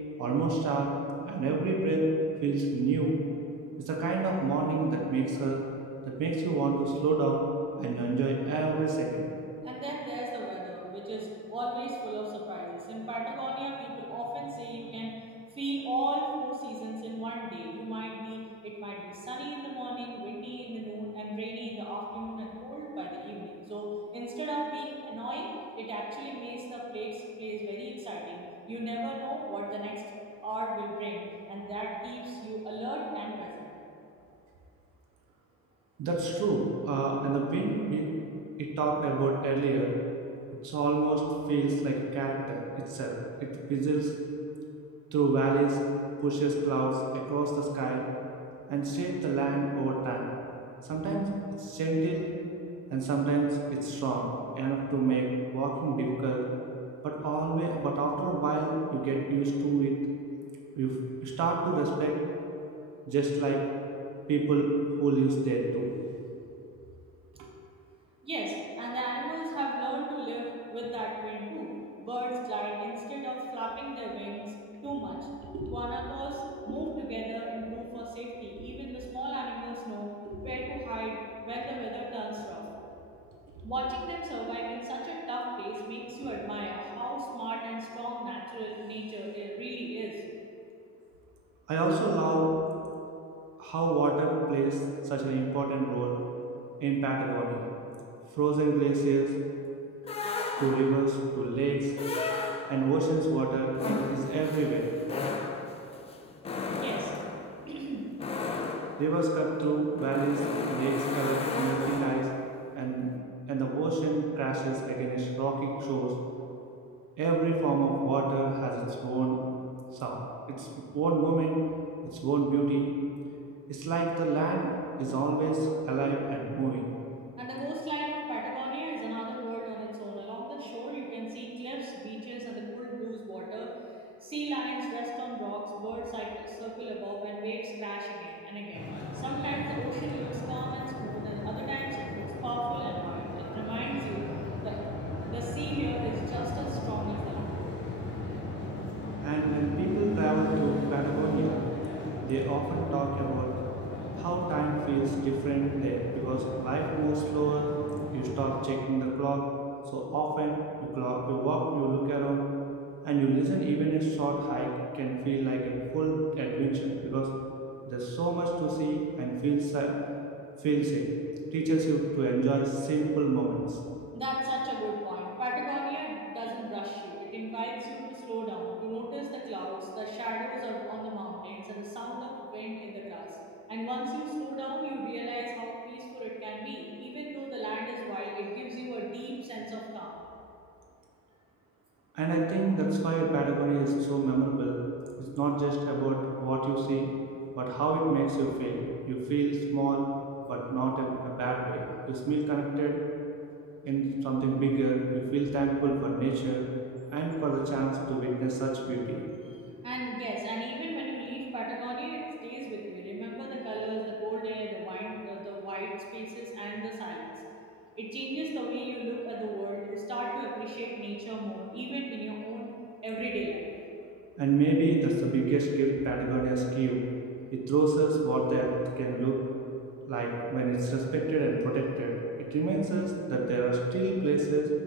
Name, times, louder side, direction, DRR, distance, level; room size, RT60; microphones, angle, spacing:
voice 1, 0.2-0.9 1.3-2.1 2.4-3.2 3.9-5.6 6.0-7.5 7.8-9.3 36.0-38.1 38.6-39.9 40.6-44.1 45.1-45.8 46.2-48.0 48.7-50.3 50.9-51.3 51.6-52.3 52.9-56.4 57.0-59.9 60.7-60.9 61.2-62.2 63.1-63.6 64.3-64.7 65.0-65.9 67.4-67.5 75.5-75.7 80.2-80.4 91.7-92.5 93.6-94.8 95.1-96.1 96.8-97.7 98.4-99.3 100.6-101.9 102.7-104.9 109.0-112.3 112.7-113.1 113.5-116.1 117.2-119.4 120.0-120.3 120.6-121.6 122.1-122.9 123.7-124.7 125.0-126.9 149.2-151.6 152.2-153.5 154.2-157.7 158.1-159.4 159.9-160.6 160.9-162.4 163.0-167.3 167.9-169.9 170.6-171.1 171.5-173.8 192.1-194.8 195.2-197.1 197.5-200.0 200.5-203.0 203.8-206.6 207.1-209.2 224.4-227.0 227.5-228.7 229.0-229.4 230.1-232.2 232.5-234.7, right 3 dB, 90° right, 0 dB, 1.0 m, -28 dB
voice 2, 9.6-15.2 15.5-25.5 25.8-30.0 30.4-33.7 68.2-71.7 72.0-74.5 74.8-75.3 75.6-80.1 80.4-81.2 81.4-82.6 83.6-90.2 106.8-107.1 107.7-108.1 127.4-133.7 134.2-144.2 144.6-144.8 145.3-147.6 174.1-183.4 183.7-190.1 209.4-209.5 209.8-217.3 218.0-222.7 223.0-223.7, right 1 dB, 20° right, -3 dB, 1.1 m, -36 dB
sound 1, 100.1-101.1 101.9-103.0 103.7-112.5, left 4 dB, 20° left, 0.3 m, -35 dB
sound 2, 138.7-158.6, left 2 dB, 35° left, 1.3 m, -36 dB
6.2 x 4.0 x 5.1 m, 2.7 s
cardioid pair, 120°, 30 cm